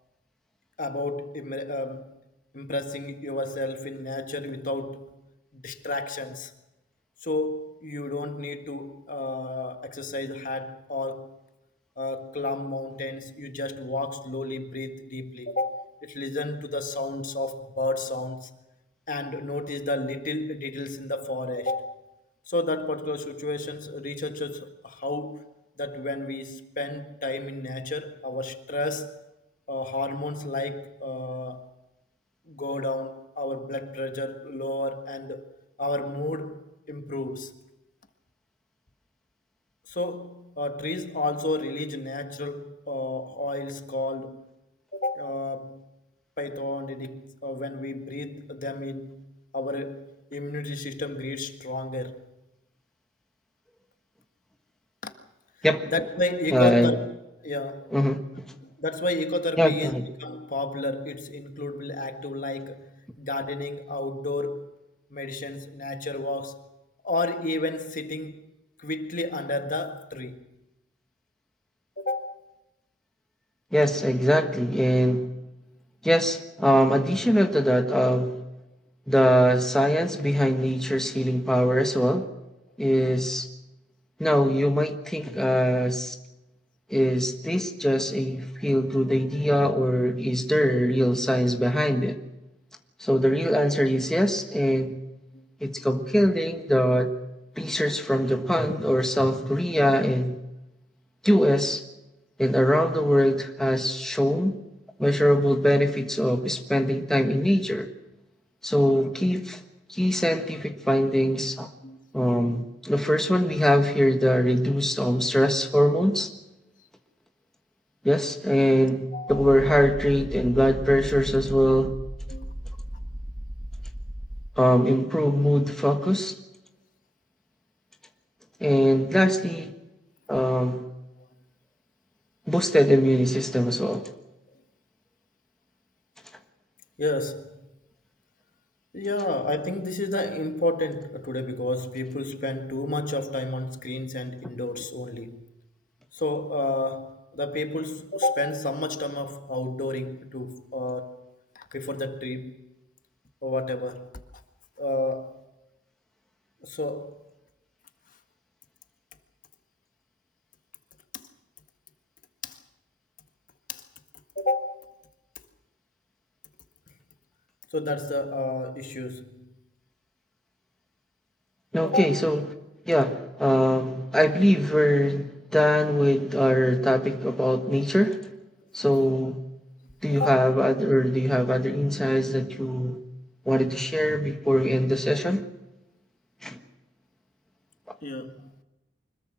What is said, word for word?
about im- um, impressing yourself in nature without distractions, so you don't need to uh, exercise hard or uh, climb mountains. You just walk slowly, breathe deeply, it listen to the sounds of bird sounds and notice the little details in the forest. So that particular situations researchers how that when we spend time in nature, our stress uh, hormones like uh, go down, our blood pressure lower, and our mood improves. So uh, trees also release natural uh, oils called uh, pythonedics. Uh, when we breathe them in, our immunity system gets stronger. Yep. That's why Uh, ecotherapy, yeah. mhm. That's why Yeah, ecotherapy go is ahead. become popular. It's includable active like gardening, outdoor medicines, nature walks, or even sitting quietly under the tree. Yes, exactly. And yes, um, additional to that, um, the science behind nature's healing power as well is now you might think as is this just a feel good idea or is there real science behind it? So the real answer is yes, and it's compelling. The research from Japan or South Korea and U S and around the world has shown measurable benefits of spending time in nature. So key key scientific findings. Um, the first one we have here the reduced um, stress hormones. Yes, and lower heart rate and blood pressures as well. Um, improve mood focus. And lastly, um, boosted immune system as well. Yes, yeah, I think this is the important today because people spend too much of time on screens and indoors only. So uh, the people s- spend so much time of outdooring to uh, before the trip or whatever. Uh, so so that's the uh, issues. Okay, so yeah, um, I believe we're done with our topic about nature. So, do you have other, or do you have other insights that you wanted to share before we end the session? Yeah.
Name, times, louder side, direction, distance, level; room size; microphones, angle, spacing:
voice 1, 0.8-2.2 2.5-5.2 5.5-6.5 7.2-11.4 12.0-18.5 19.1-22.0 22.5-25.5 25.8-29.2 29.7-31.6 32.5-35.5 35.8-37.5 39.9-44.5 44.9-45.9 46.4-49.3 49.5-52.2 55.0-55.1 55.9-57.0 57.4-58.0 58.6-64.7 65.1-66.6 67.0-68.5 68.8-70.4 72.0-72.4 95.3-95.4 109.0-109.1 111.8-112.0 119.1-119.5 122.3-122.5 137.0-137.6 138.9-145.4 146.1-151.2 151.6-152.6 153.4-154.1 154.8-155.4 156.6-157.2 161.1-161.2 162.4-162.6 163.7-163.8 164.4-164.9 167.7-169.5 171.8-172.1 180.1-180.4 188.0-188.5, left 2 dB, 45° left, 1.7 m, -31 dB
voice 2, 56.5-56.9 57.9-58.2 59.6-60.0 73.7-75.3 76.0-78.4 79.1-82.3 82.8-83.5 84.2-86.1 86.9-92.2 93.0-95.0 95.6-97.1 97.6-100.4 101.2-101.8 102.4-104.5 105.0-107.9 108.6-109.6 109.9-111.7 112.1-116.3 118.0-121.9 124.6-126.3 128.6-129.7 130.3-130.9 132.5-134.1 171.7-172.4 172.9-178.2 178.7-179.4 180.0-183.0 183.5-185.4 186.4-186.6, equal, 5° left, 1.5 m, -22 dB
sound 1, 119.3-124.6, equal, 25° right, 1.4 m, -36 dB
25.5 x 21.5 x 6.3 m
head